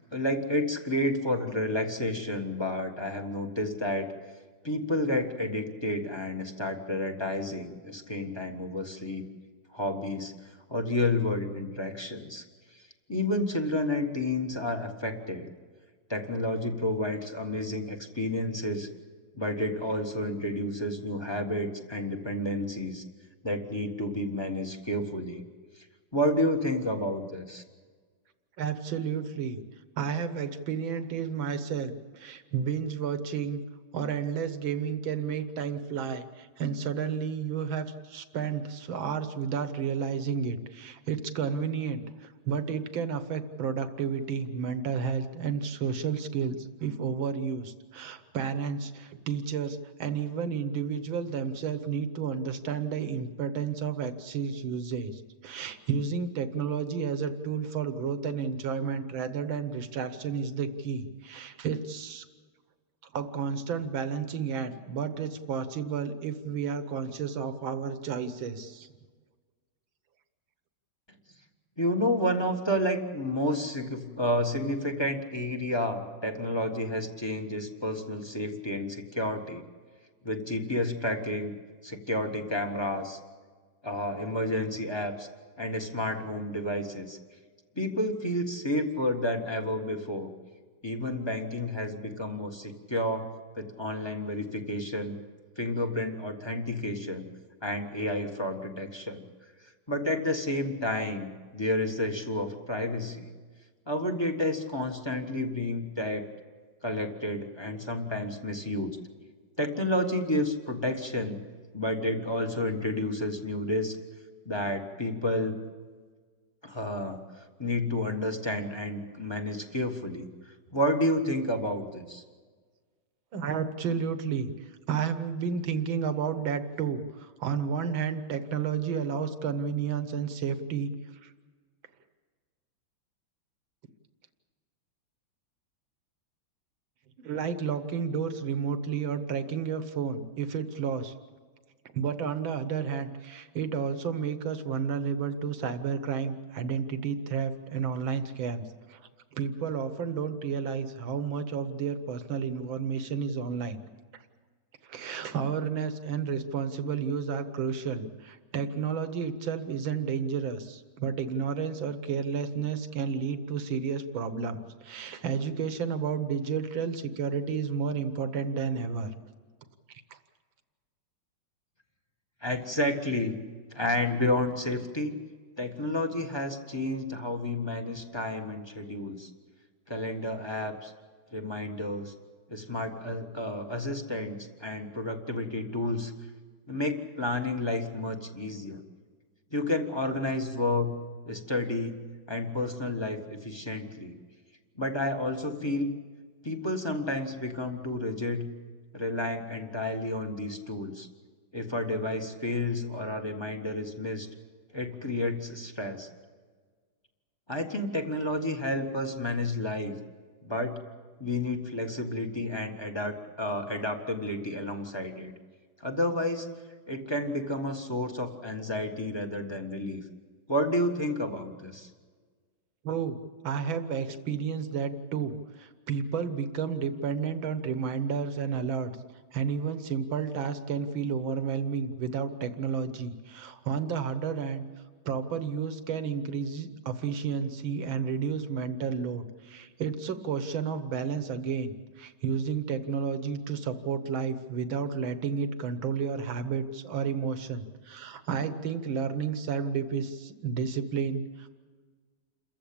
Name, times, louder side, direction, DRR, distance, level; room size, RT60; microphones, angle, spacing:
voice 1, 0.1-4.1 4.6-9.3 9.7-10.3 10.7-12.4 13.1-15.5 16.1-18.9 19.3-23.0 23.4-25.4 26.1-27.6 71.8-79.7 80.2-81.5 81.8-83.2 83.8-85.3 85.6-87.2 87.7-90.3 90.8-95.1 95.6-97.3 97.6-99.2 99.9-103.3 103.9-106.3 106.8-109.0 109.6-111.4 111.7-114.0 114.4-115.5 116.6-117.2 117.6-120.3 120.7-122.2 172.4-173.3 173.7-175.1 175.6-179.3 179.9-180.9 181.3-182.1 182.5-186.1 186.7-188.8 189.5-190.9 191.2-191.9 192.3-194.1 194.7-196.0 196.4-198.4 198.9-201.1 201.5-204.3 204.7-206.1 207.5-209.9 210.4-210.8 211.2-215.3 215.8-216.5 216.9-220.0 220.5-221.9, left 1 dB, 15° left, 5 dB, 1.4 m, -30 dB
voice 2, 28.6-29.6 30.0-33.6 33.9-62.2 63.1-68.9 123.3-124.5 124.9-130.9 131.2-131.3 137.2-141.1 141.9-148.6 148.9-149.0 149.3-153.8 154.1-154.2 154.9-169.1 170.1-170.2 222.8-223.2 223.4-228.9 229.3-234.7 235.1-251.5, right 6 dB, 80° right, 10 dB, 2.1 m, -31 dB
28.5 x 14.5 x 8.7 m, 1.5 s
omnidirectional pair, 2.1 m